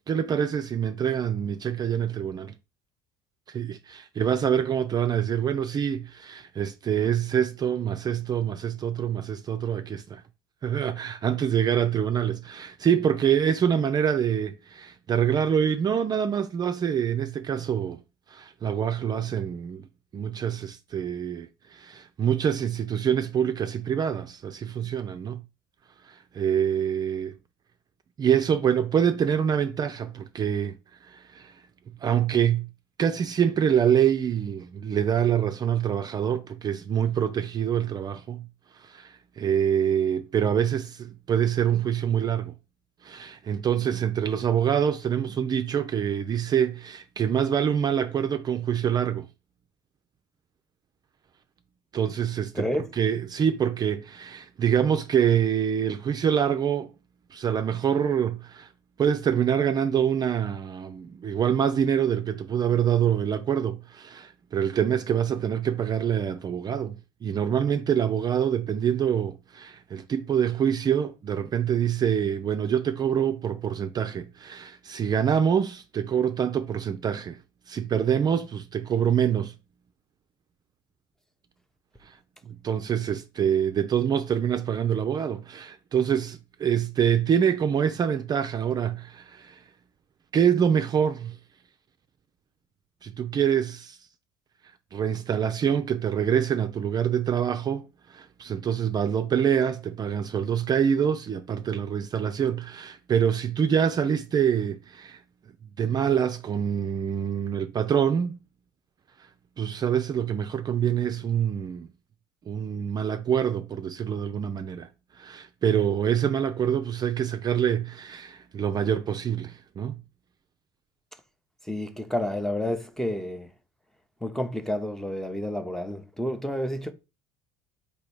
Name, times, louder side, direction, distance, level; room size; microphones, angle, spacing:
voice 1, 0.0-2.5 3.5-10.2 10.6-18.0 18.3-19.9 20.1-25.4 26.0-27.4 28.2-30.7 31.0-31.5 32.0-32.7 33.0-38.5 38.7-42.5 43.0-49.3 51.9-56.9 57.3-58.7 59.0-67.0 67.2-77.4 77.7-79.5 82.0-82.2 82.5-89.6 90.3-91.3 93.0-94.0 94.9-97.8 98.1-105.2 105.8-108.4 109.6-111.9 112.5-114.9 115.2-119.9, right 8 dB, 35° right, 0.5 m, -25 dB
voice 2, 52.5-52.9 121.7-123.5 124.2-126.9, left 1 dB, 5° left, 0.7 m, -30 dB
3.9 x 2.8 x 4.6 m
hypercardioid pair, 75°, 12 cm